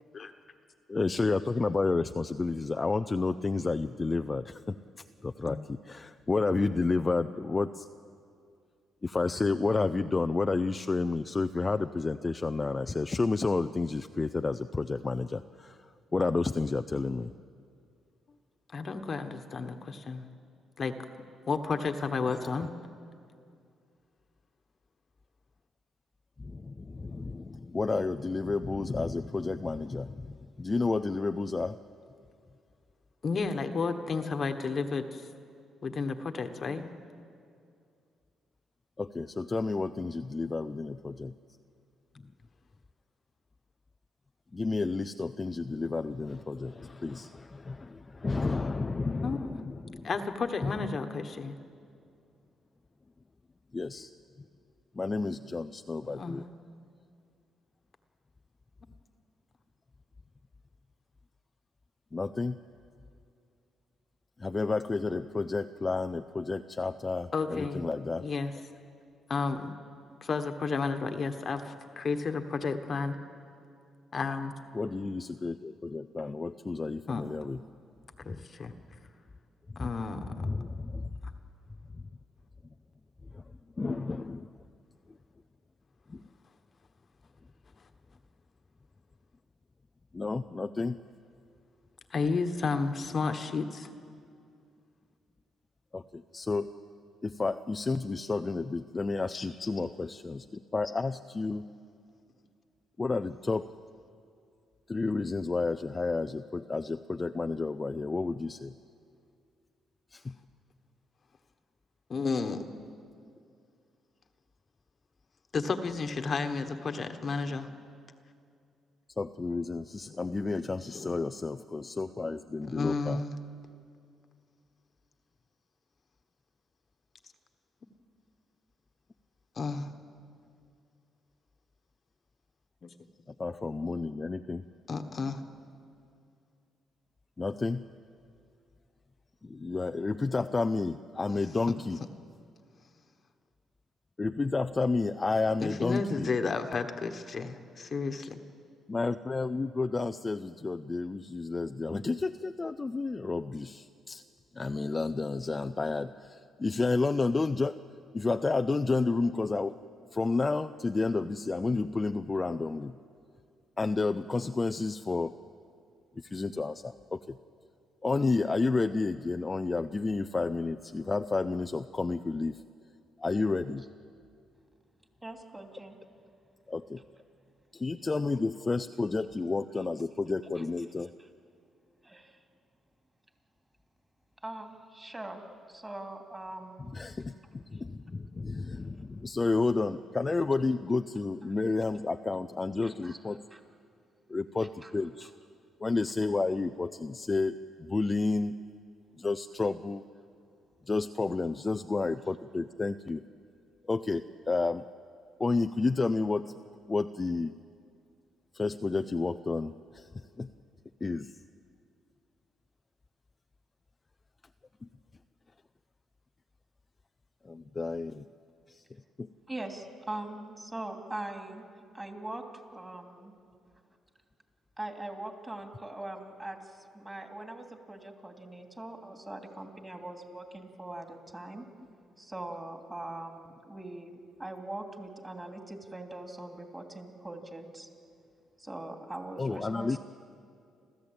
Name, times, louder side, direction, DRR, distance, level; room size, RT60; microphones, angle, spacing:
voice 1, 0.9-4.8 5.2-7.9 9.0-17.3 22.3-22.4 26.4-31.8 39.0-41.4 42.2-42.3 44.5-50.1 50.6-51.0 53.7-54.1 54.4-54.5 54.9-56.4 62.1-62.6 64.4-68.2 74.7-77.6 78.3-78.4 79.7-79.9 80.3-81.1 81.9-82.0 83.2-84.6 85.1-85.2 86.1-86.3 90.1-91.0 95.9-96.7 97.2-101.7 103.0-103.7 104.9-108.8 110.1-110.4 119.2-123.2 133.4-134.6 137.4-137.9 139.4-142.0 144.2-146.3 148.9-154.2 154.5-157.8 158.1-159.8 160.1-163.0 163.8-165.3 166.1-167.4 168.0-172.6 173.2-173.9 176.7-177.0 177.7-181.1 186.8-193.4 194.3-195.3 195.8-198.6 199.2-200.0 200.9-203.2 203.8-204.9 205.4-206.4 206.9-207.6 208.5-210.5 211.0-211.4 217.4-218.3 218.7-219.3 239.4-240.0, left 3 dB, 25° left, 9 dB, 0.5 m, -31 dB
voice 2, 18.7-20.2 20.8-20.9 21.5-22.7 33.2-35.2 35.8-36.9 49.2-49.6 50.0-51.5 56.0-56.4 67.3-67.9 68.2-68.5 69.3-69.7 70.2-73.2 74.1-74.5 77.1-77.2 78.2-78.7 79.8-80.3 92.1-93.9 99.3-99.5 112.1-112.6 115.5-117.7 120.1-120.2 120.9-121.2 122.7-123.3 129.6-129.9 132.8-132.9 134.9-135.4 145.6-148.4, left 4 dB, 45° left, 7 dB, 1.4 m, -32 dB
voice 3, 175.2-176.0 182.0-182.4 184.4-185.4 185.7-186.9 192.8-193.2 193.5-193.6 194.6-194.9 219.5-221.7 221.9-222.4 222.7-223.3 224.8-231.7 232.2-237.9 238.6-240.0, right 1 dB, 15° right, 4 dB, 2.9 m, -42 dB
29.5 x 13.5 x 8.8 m, 2.4 s
cardioid pair, 90°, 0 cm